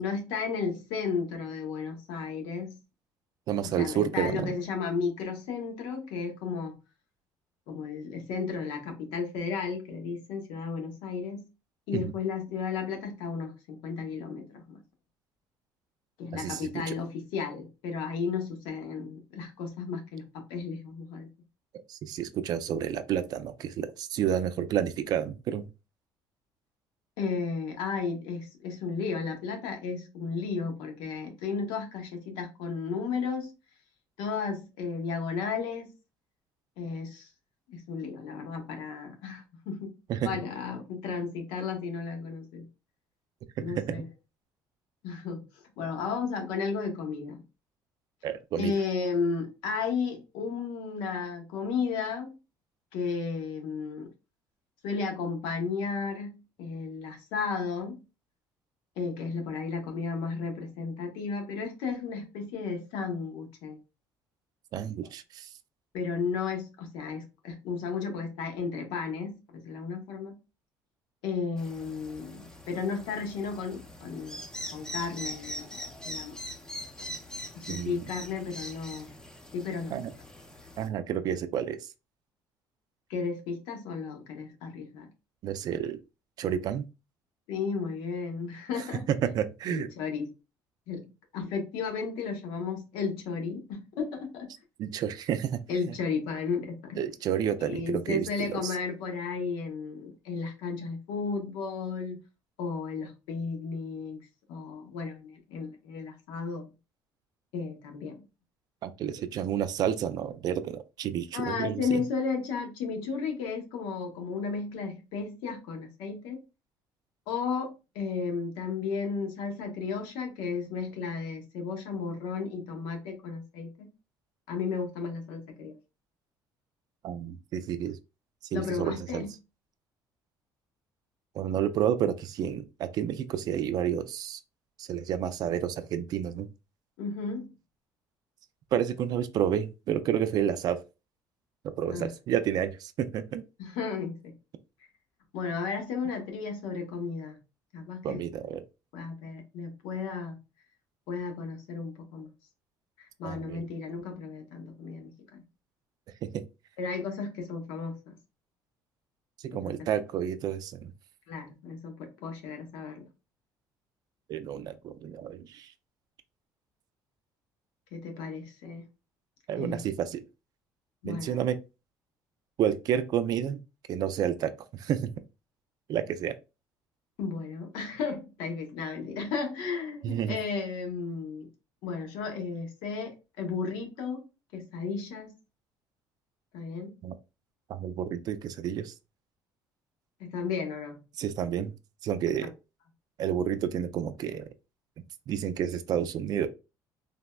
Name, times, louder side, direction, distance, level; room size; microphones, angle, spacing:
voice 1, 0.0-2.8 3.6-6.8 7.7-11.5 11.9-14.8 16.2-21.3 27.2-33.5 34.2-35.9 36.8-37.3 37.7-39.9 40.2-42.6 43.6-44.1 45.0-45.5 45.8-47.4 48.6-52.4 52.9-54.1 54.8-58.0 59.0-63.8 65.9-70.3 71.2-74.4 74.7-75.7 76.0-76.3 77.0-77.1 77.5-79.1 79.5-80.0 83.1-85.1 87.5-89.1 89.7-90.3 90.9-94.5 95.7-97.0 97.6-102.2 102.6-104.2 104.5-106.7 107.5-108.2 111.3-116.4 117.3-123.9 124.5-125.7 128.5-129.3 137.0-137.5 141.9-142.1 143.6-144.3 145.3-147.4 147.7-148.2 148.9-150.4 151.1-152.3 153.0-155.4 156.8-158.1 159.5-159.7 161.3-163.1 167.9-168.8 169.6-169.8 171.0-171.4 177.2-181.5 181.8-184.2 184.5-185.3 186.5-187.0 190.2-191.0, left 5 dB, 90° left, 0.8 m, -34 dB
voice 2, 3.5-4.5 11.9-12.1 16.3-16.6 16.9-17.0 21.9-25.7 40.1-40.3 43.6-44.0 48.2-48.7 64.7-65.5 77.7-78.0 79.9-80.1 80.8-81.9 85.4-86.0 86.4-86.9 89.1-89.9 94.8-95.6 95.9-96.0 97.0-98.7 108.8-112.0 127.0-128.0 128.5-129.2 131.4-134.4 134.8-136.5 138.7-140.8 141.8-143.4 148.0-148.6 153.2-153.6 156.2-156.4 159.4-160.9 164.3-165.7 169.5-170.2 171.0-171.6 172.6-173.6 173.9-174.5 174.8-175.1 175.9-176.3 180.0-180.4 187.0-187.1 187.7-188.9 191.2-191.7 192.0-192.5 193.2-194.4 195.3-196.5, right 9 dB, 55° right, 0.3 m, -30 dB
sound 1, 71.6-80.9, equal, 10° left, 0.6 m, -42 dB
3.3 x 2.1 x 2.2 m
cardioid pair, 115°, 8 cm